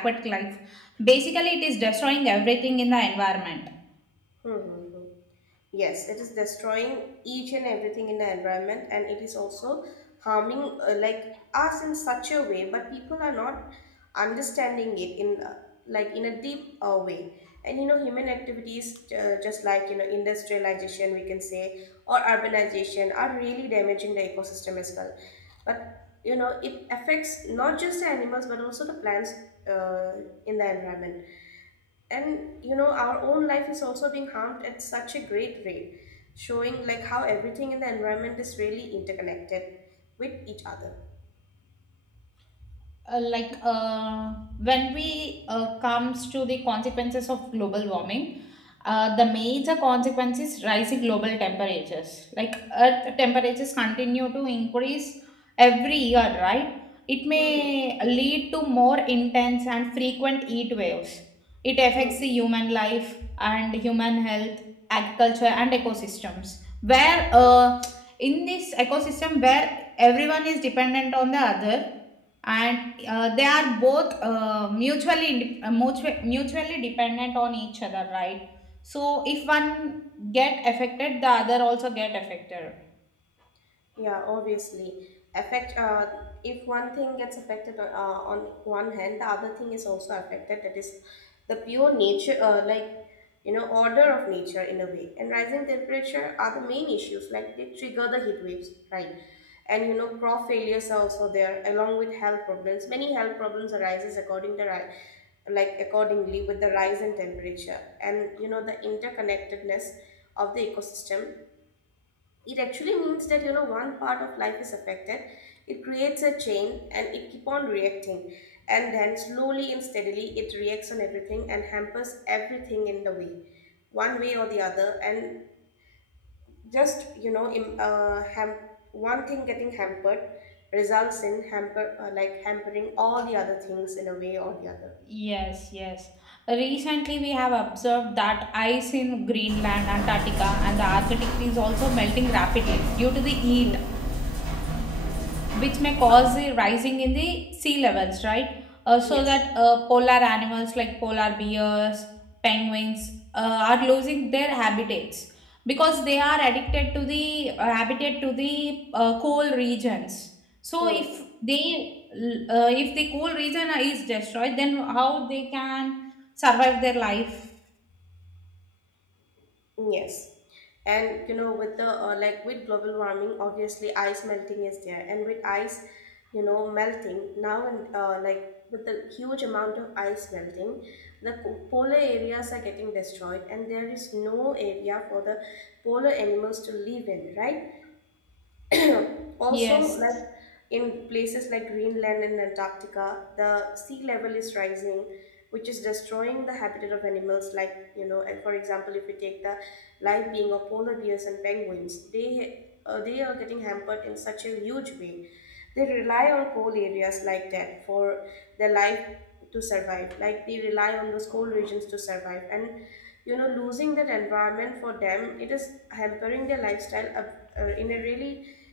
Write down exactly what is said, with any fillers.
aquatic life. Basically, it is destroying everything in the environment. Mm-hmm. Yes, it is destroying each and everything in the environment, and it is also harming uh, like us in such a way, but people are not understanding it in uh, like in a deep uh, way. And you know, human activities, uh, just like you know, industrialization, we can say, or urbanization, are really damaging the ecosystem as well. But you know, it affects not just the animals but also the plants uh, in the environment. And you know, our own life is also being harmed at such a great rate, showing like how everything in the environment is really interconnected with each other. Uh, like uh, when we uh, comes to the consequences of global warming, uh, the major consequence is rising global temperatures. Like earth temperatures continue to increase every year, right? It may lead to more intense and frequent heat waves. It affects the human life and human health, agriculture and ecosystems, where uh, in this ecosystem where everyone is dependent on the other, and uh, they are both uh, mutually inde- uh, mutua- mutually dependent on each other, right? So if one get affected, the other also get affected. Yeah, obviously. Affect uh, if one thing gets affected uh, on one hand, the other thing is also affected. That is the pure nature, uh, like you know, order of nature in a way. And rising temperature are the main issues. Like they trigger the heat waves, right? And you know, crop failures are also there, along with health problems. Many health problems arises according to ri- like accordingly with the rise in temperature. And you know, the interconnectedness of the ecosystem, it actually means that you know, one part of life is affected, it creates a chain and it keep on reacting, and then slowly and steadily it reacts on everything and hampers everything in the way, one way or the other. And just you know, im- uh, ham- one thing getting hampered results in hamper uh, like hampering all the other things in a way or the other. Yes, yes. Recently, we have observed that ice in Greenland, Antarctica, and the Arctic is also melting rapidly due to the heat, which may cause the rising in the sea levels, right? Uh, so Yes. that uh, polar animals like polar bears, penguins uh, are losing their habitats because they are addicted to the uh, habitat to the uh, cool regions. So if Hmm. they uh, if the cool region is destroyed, then how they can survive their life? Yes. And you know, with the uh, like with global warming, obviously ice melting is there, and with ice, you know, melting now, and uh, like with the huge amount of ice melting, the co- polar areas are getting destroyed, and there is no area for the polar animals to live in, right? Also, like Yes. in places like Greenland and Antarctica, the sea level is rising, which is destroying the habitat of animals. Like, you know, and for example, if we take the life being of polar bears and penguins, they uh, they are getting hampered in such a huge way. They rely on coal areas like that for their life to survive. Like they rely on those coal regions to survive, and you know, losing that environment for them, it is hampering their lifestyle uh, uh, in a really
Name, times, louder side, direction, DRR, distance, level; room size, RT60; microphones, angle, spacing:
voice 1, 0.0-3.6 43.1-48.3 48.8-55.1 55.6-56.7 57.1-61.2 61.6-64.5 64.9-66.5 66.8-67.7 68.2-69.7 70.0-71.8 72.5-78.4 78.9-79.9 80.2-82.7 135.1-136.0 136.3-143.7 145.5-148.5 148.9-152.0 152.4-153.1 153.3-155.2 155.7-160.3 160.6-161.0 161.4-161.8 162.1-165.9 166.4-167.4 189.5-189.8, equal, ahead, 0 dB, 1.2 m, -24 dB
voice 2, 4.4-5.1 5.7-9.8 10.2-11.2 11.5-13.8 14.1-15.5 15.9-17.2 17.6-25.4 25.7-25.8 26.2-29.3 29.7-31.6 32.1-35.8 36.1-39.6 40.2-40.9 57.3-57.7 62.0-62.1 84.0-84.9 85.3-86.1 86.4-92.8 93.4-98.6 98.9-99.1 99.4-105.2 105.5-109.9 110.4-111.3 112.4-123.3 123.9-125.3 126.6-128.6 128.9-130.2 130.7-134.9 143.5-143.9 146.0-146.2 149.1-149.2 160.8-161.1 169.8-170.2 170.5-178.4 178.7-187.6 188.7-189.1 189.4-195.1 195.5-197.7 198.0-202.5 202.9-209.0 209.5-217.3 217.6-218.5, left 5 dB, 45° left, 6 dB, 1.0 m, -28 dB
sound 1, 139.5-146.4, equal, 60° right, 1.6 m, -27 dB
7.5 x 6.4 x 3.1 m, 0.81 s
wide cardioid pair, 70°, 41 cm